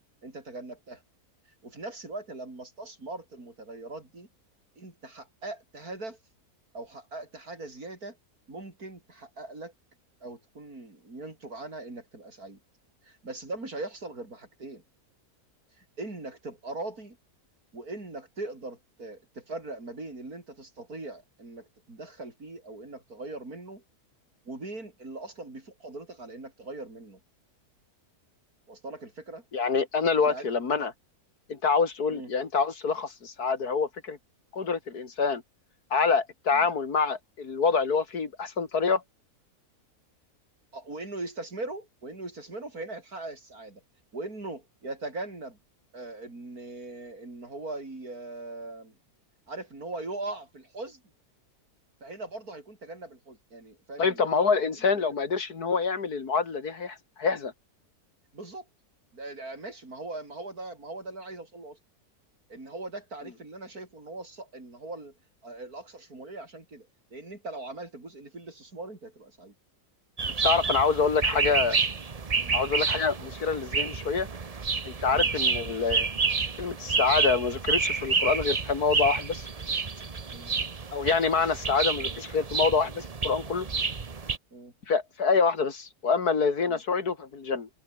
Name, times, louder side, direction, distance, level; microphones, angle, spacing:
voice 1, 0.2-1.0 1.6-4.3 4.8-6.2 6.7-8.2 8.5-9.7 10.2-12.6 13.0-14.8 15.8-17.2 17.7-23.8 24.5-27.2 28.7-29.4 30.2-30.5 32.1-32.3 36.5-36.6 40.7-43.8 44.1-45.6 45.9-49.0 49.5-51.0 52.0-54.3 54.5-54.9 58.3-58.7 59.1-61.8 62.5-65.1 65.4-69.5 71.5-71.6 72.4-72.6 75.1-75.3 80.3-80.5 84.5-84.7 86.7-86.8, right 2 dB, 75° right, 6.1 m, -40 dB
voice 2, 29.5-30.9 31.5-34.2 34.5-35.4 35.9-39.0 54.0-57.5 70.4-71.8 72.5-74.3 74.8-76.1 76.6-79.5 80.9-83.7 84.9-87.7, left 5 dB, 85° left, 2.9 m, -26 dB
sound 1, 70.2-84.4, right 5 dB, 30° right, 0.9 m, -29 dB
omnidirectional pair, 1.6 m